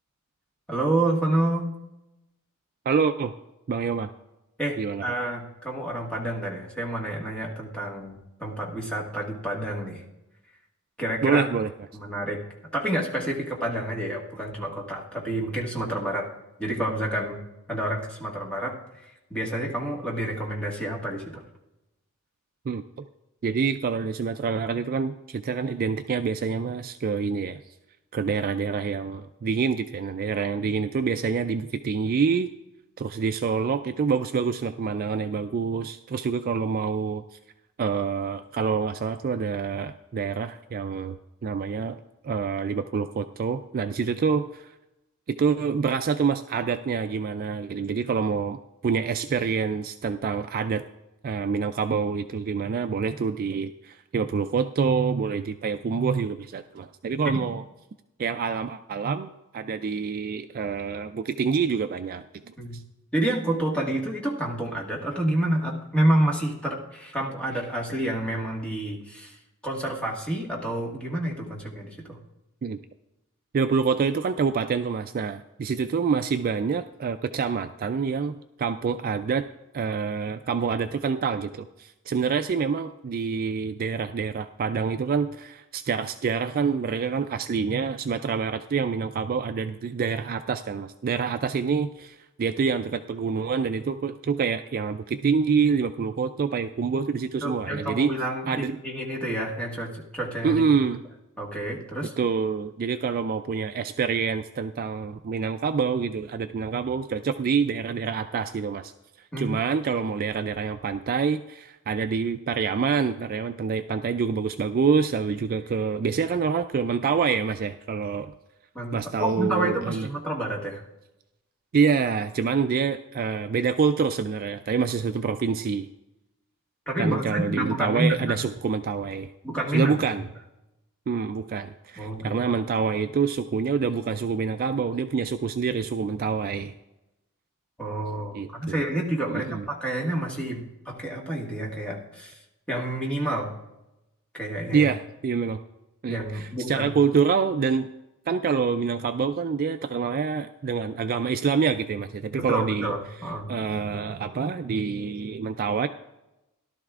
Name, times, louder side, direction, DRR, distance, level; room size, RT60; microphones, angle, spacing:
voice 1, 0.7-1.7 4.6-10.0 11.0-11.5 11.9-12.4 12.7-16.3 16.6-17.4 17.7-18.8 19.0-21.4 57.2-57.4 62.6-62.8 63.1-69.4 69.6-72.2 97.4-100.6 101.4-102.1 109.3-109.6 118.7-120.8 126.9-128.4 129.4-130.1 132.0-132.3 137.8-142.4 142.7-143.5 144.3-144.9 146.1-146.9 152.4-153.5, right 1 dB, 5° left, -2 dB, 1.7 m, -29 dB
voice 2, 2.9-3.3 3.7-4.1 4.8-5.0 11.2-11.7 22.7-23.1 23.4-27.6 28.1-32.5 33.0-37.2 37.8-41.2 41.4-44.7 45.3-50.8 51.2-57.6 58.2-62.8 72.6-72.8 73.5-79.5 79.7-98.1 98.5-98.8 100.4-101.0 102.2-108.9 109.4-118.3 118.9-120.1 121.7-125.9 127.0-129.3 129.7-130.3 131.1-136.7 138.3-138.8 139.3-139.6 144.7-145.6 146.0-147.9 148.3-152.9 153.5-155.9, right 5 dB, 40° right, 9 dB, 0.3 m, -26 dB
17.0 x 11.5 x 2.4 m, 0.95 s
head